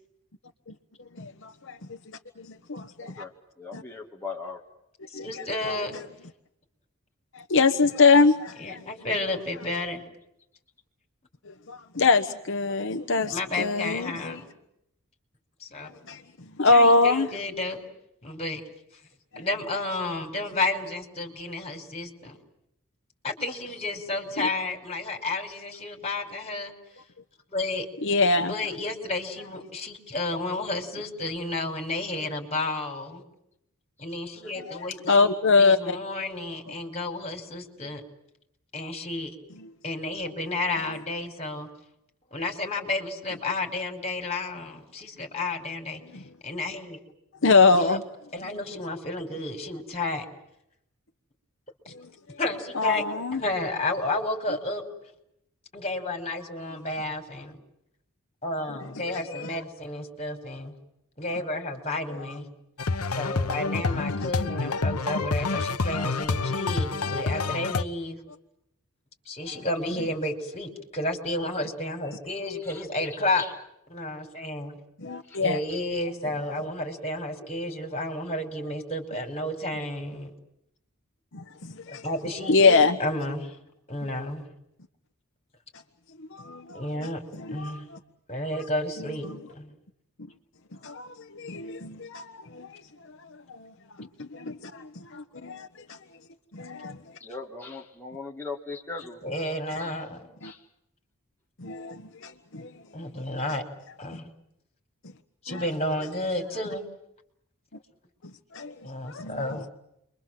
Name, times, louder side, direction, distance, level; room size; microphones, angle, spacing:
voice 1, 1.2-3.2 3.7-3.8 5.1-6.0 7.3-8.8 11.5-14.4 16.1-17.3 19.3-19.5 24.4-24.5 28.0-28.5 34.6-36.0 39.6-39.7 46.1-46.2 47.4-48.0 48.4-48.6 51.9-52.1 52.7-53.4 59.1-59.6 62.1-62.3 69.5-69.6 75.0-75.6 81.3-82.0 82.4-83.0 86.3-88.0 89.3-89.4 90.8-92.8 93.2-96.0 96.5-97.0 100.4-100.5 101.6-102.7 105.5-105.6 108.2-109.7, left 4 dB, 60° left, 1.2 m, -25 dB
voice 2, 3.0-3.3 3.6-4.6 72.6-72.8 73.4-73.5 75.2-75.4 75.7-75.8 97.2-99.2 99.8-100.0 100.4-100.6, left 4 dB, 10° left, 2.3 m, -39 dB
voice 3, 5.1-6.0 8.6-10.1 13.3-14.5 15.6-15.9 16.6-17.9 18.2-18.6 19.4-22.4 23.2-26.7 27.5-27.9 28.4-33.2 34.0-35.3 35.6-38.0 38.7-39.4 39.8-41.7 42.3-46.0 46.4-47.0 47.7-48.0 48.3-50.3 51.9-52.0 52.4-53.0 53.3-54.8 55.7-57.6 58.4-60.7 61.2-62.5 63.1-68.2 69.3-73.4 73.9-74.8 75.4-80.3 81.9-83.6 83.9-84.5 86.7-87.2 87.5-87.9 88.3-89.7 99.2-100.3 102.9-103.6 104.0-104.3 105.4-106.9 108.8-109.7, left 2 dB, 30° left, 5.2 m, -31 dB
sound 1, 62.8-67.8, left 3 dB, 90° left, 1.0 m, -28 dB
29.5 x 24.0 x 7.7 m
head